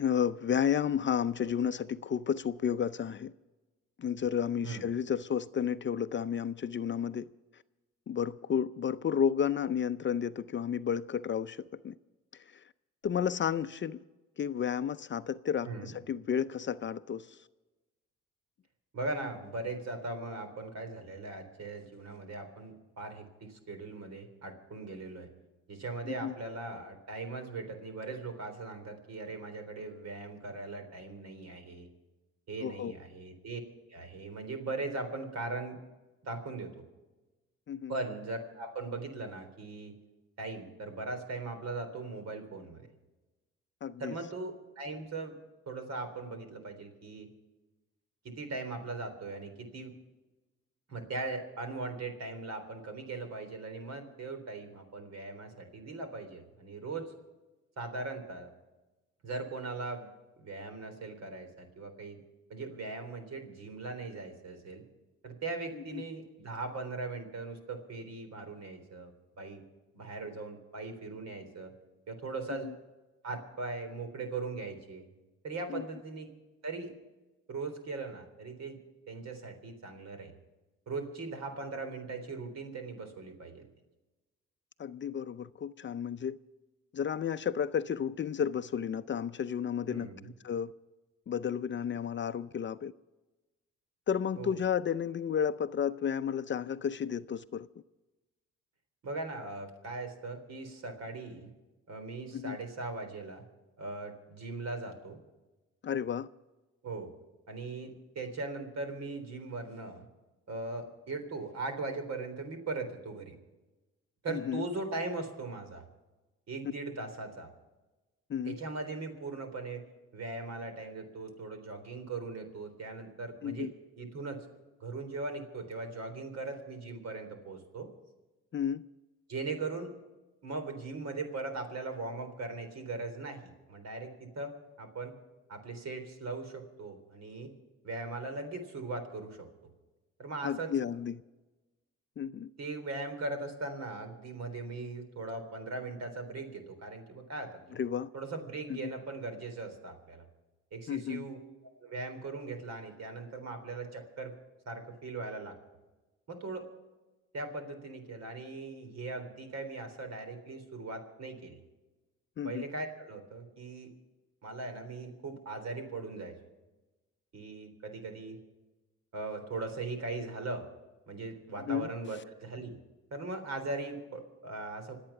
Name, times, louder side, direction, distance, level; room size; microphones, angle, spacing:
voice 1, 0.0-3.3 4.0-7.3 8.1-11.9 12.3-12.6 13.0-14.0 14.4-17.4 26.0-26.3 32.6-32.9 37.7-37.9 43.8-44.1 65.7-66.1 72.6-72.7 75.7-75.8 84.8-86.4 86.9-90.7 91.3-92.9 94.1-97.7 102.3-102.6 105.8-106.3 114.3-114.7 118.3-118.6 123.4-123.7 128.5-128.8 140.4-141.2 142.2-142.5 147.7-148.1 148.8-148.9 150.9-151.3 162.4-162.6 171.7-171.9, left 8 dB, 40° left, 0.5 m, -32 dB
voice 2, 18.9-25.3 25.7-31.9 32.5-33.6 33.9-35.8 36.2-36.7 37.9-39.9 40.4-42.9 44.0-45.4 45.7-47.3 48.2-49.9 50.9-57.1 57.8-58.5 59.2-60.1 60.4-62.2 62.5-64.8 65.2-69.1 69.4-69.6 69.9-71.7 72.1-72.7 73.2-75.1 75.4-76.3 76.6-76.9 77.5-78.8 79.1-80.3 80.9-83.6 89.9-90.2 94.4-94.6 99.0-101.5 101.9-103.4 103.8-105.2 106.8-107.1 107.5-110.1 110.5-113.4 114.2-115.8 116.5-117.5 118.5-119.8 120.1-123.7 124.0-124.5 124.8-127.9 129.3-129.9 130.4-135.1 135.5-137.5 137.8-139.5 140.2-140.9 142.6-147.8 148.1-150.2 150.7-151.4 151.8-154.3 154.7-155.6 156.3-156.7 157.3-161.6 162.4-163.9 164.4-166.4 167.3-168.4 169.1-170.7 171.1-172.8 173.1-175.0, right 3 dB, 60° right, 3.7 m, -39 dB
26.5 x 8.9 x 5.9 m
cardioid pair, 90°, 30 cm